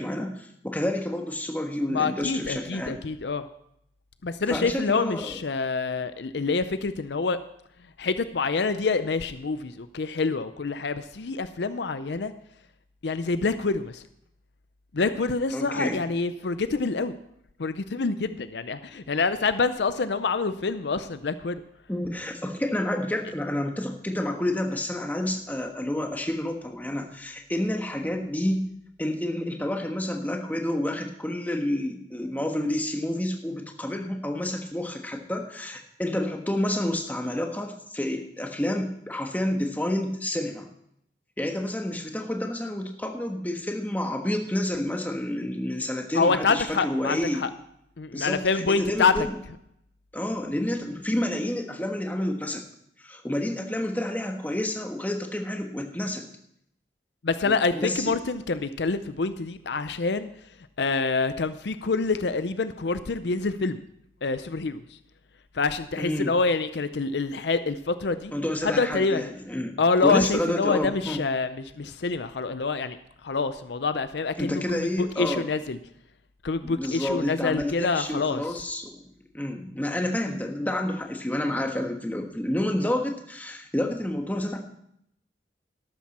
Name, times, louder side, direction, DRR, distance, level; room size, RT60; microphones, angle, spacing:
voice 1, 0.0-3.0 4.5-5.4 15.5-16.0 21.9-28.7 29.0-40.7 41.4-47.4 48.1-49.3 50.1-52.6 53.0-56.3 57.4-58.1 66.0-66.3 68.3-69.7 70.0-71.2 74.4-75.4 76.6-79.0 79.3-84.6, left 1 dB, 10° left, 3 dB, 1.3 m, -29 dB
voice 2, 1.9-3.4 4.2-7.4 8.0-12.3 13.0-14.0 14.9-17.1 17.6-21.6 46.1-47.5 48.0-49.3 57.2-60.3 60.8-63.8 64.2-64.8 65.5-68.3 68.6-69.3 69.8-73.0 73.2-74.9 75.2-75.8 76.4-78.4, left 4 dB, 65° left, 12 dB, 0.6 m, -26 dB
13.0 x 12.0 x 4.3 m, 0.75 s
head